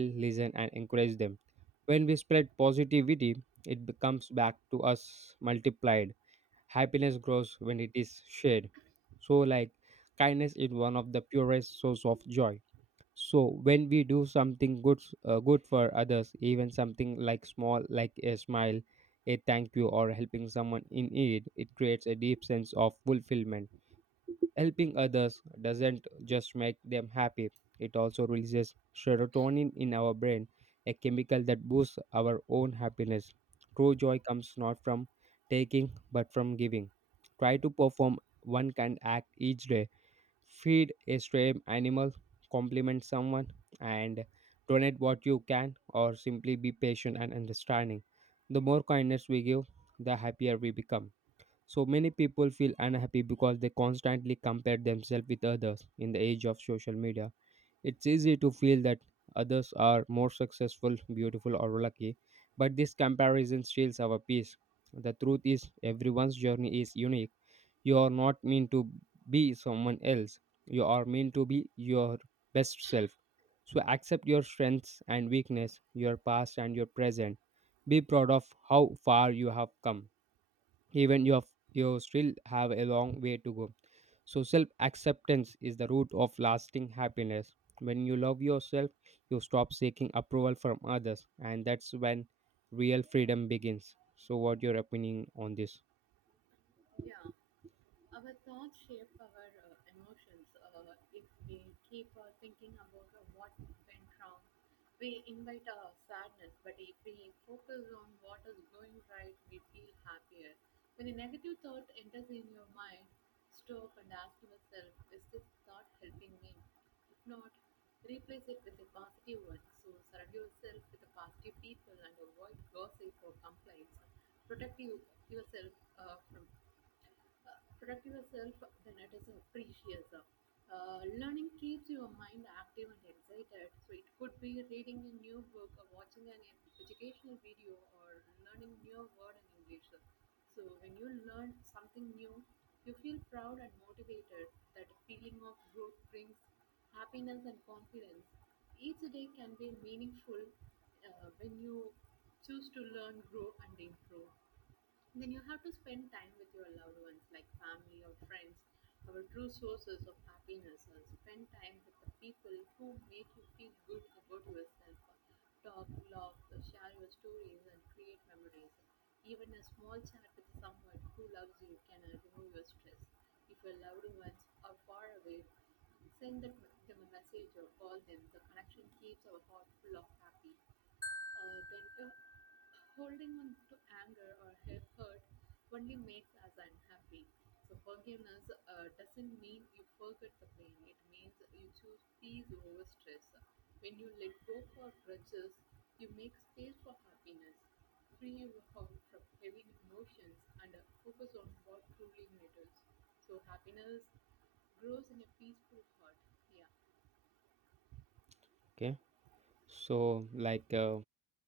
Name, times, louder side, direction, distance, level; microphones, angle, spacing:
voice 1, 0.0-1.4 1.9-6.1 6.7-8.7 9.3-9.7 10.2-12.6 13.2-18.8 19.3-23.7 24.3-27.5 27.8-30.5 30.9-33.3 33.8-35.1 35.5-36.9 37.4-38.2 38.4-39.9 40.6-42.1 42.5-43.5 43.8-44.2 44.7-48.0 48.5-49.6 50.0-51.1 51.7-57.3 57.8-59.0 59.4-62.1 62.6-64.5 64.9-67.3 67.8-69.0 69.3-70.4 70.7-72.2 72.5-73.1 73.7-77.4 77.9-80.0 80.9-81.4 81.7-83.7 84.3-87.4 87.8-88.9 89.3-92.2 92.7-93.9 94.3-95.8 97.0-97.1 208.8-209.0 209.7-211.0, right 5 dB, 15° right, 0.4 m, -31 dB
voice 2, 97.0-97.3 98.1-104.4 105.0-110.5 111.0-113.1 113.7-116.5 117.3-117.5 118.0-119.6 119.8-120.8 121.2-123.9 124.5-125.0 125.3-126.5 127.5-130.2 130.7-136.5 136.8-139.4 139.7-139.8 140.6-142.4 142.9-144.5 144.8-146.4 146.9-148.2 148.8-150.5 151.0-151.9 152.5-154.3 155.1-158.6 159.0-161.9 162.2-163.2 163.6-165.0 165.6-168.7 169.2-170.1 170.5-172.9 173.6-175.5 176.2-180.1 180.4-180.5 181.4-182.1 183.0-183.5 183.9-185.2 185.7-187.2 187.7-189.7 190.0-190.3 190.6-190.7 191.1-192.0 192.2-193.2 193.8-195.5 196.0-196.3 196.6-197.0 197.3-197.5 198.2-199.0 199.4-200.8 201.2-202.7 203.3-204.0 204.8-206.1 206.5-206.7, right 16 dB, 85° right, 3.2 m, -53 dB
Marimba xylophone, 181.0-183.1, equal, 10° left, 1.4 m, -48 dB
cardioid pair, 145°, 42 cm